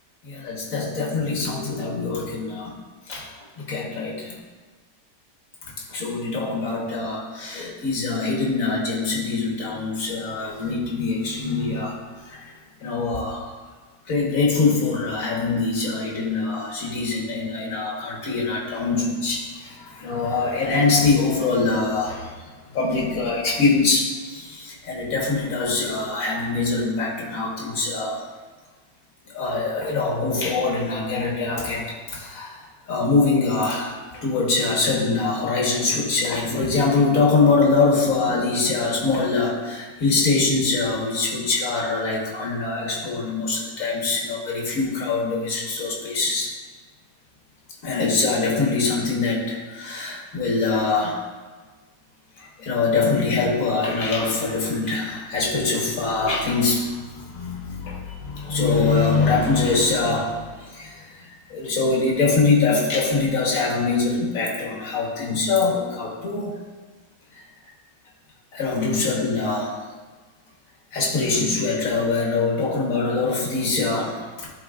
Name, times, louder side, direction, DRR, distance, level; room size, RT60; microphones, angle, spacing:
voice 1, 0.2-2.8 3.1-3.3 3.6-4.4 5.9-12.0 12.3-12.5 12.8-13.6 14.1-22.3 22.7-28.2 29.3-32.6 32.9-46.5 47.8-51.2 52.4-66.6 67.3-67.5 68.5-69.7 70.9-74.5, left 3 dB, 60° left, -3 dB, 1.6 m, -23 dB
11.5 x 4.0 x 2.4 m, 1.4 s
omnidirectional pair, 1.7 m